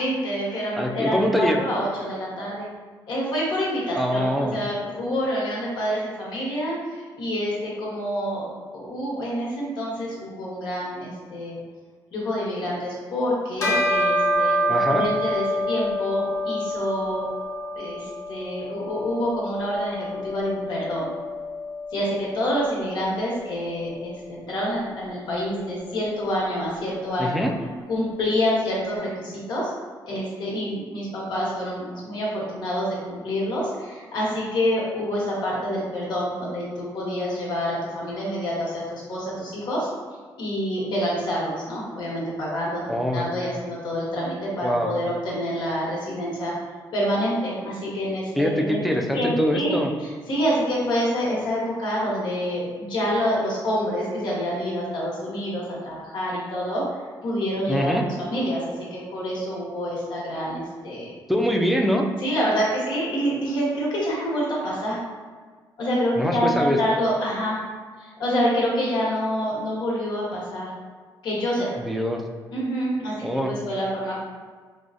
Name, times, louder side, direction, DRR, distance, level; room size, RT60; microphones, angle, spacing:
voice 1, 0.0-2.7 3.1-8.4 8.7-11.6 12.1-17.3 17.7-21.1 21.9-27.5 27.9-29.7 30.0-39.9 40.4-46.6 46.9-48.8 49.1-56.8 57.2-61.1 62.2-65.0 65.8-67.6 68.0-70.7 71.2-71.7 72.5-73.1 73.5-74.1, equal, 75° left, -6 dB, 1.3 m, -27 dB
voice 2, 0.8-1.6 3.9-4.6 14.7-15.0 27.2-27.5 42.9-43.3 44.6-44.9 48.4-49.9 57.7-58.1 61.3-62.1 66.2-66.8 71.8-72.2 73.2-73.5, equal, ahead, 2 dB, 0.4 m, -23 dB
Bell, 13.6-23.3, equal, 35° left, 0.9 m, -27 dB
4.8 x 2.3 x 2.5 m, 1.5 s
cardioid pair, 115°, 8 cm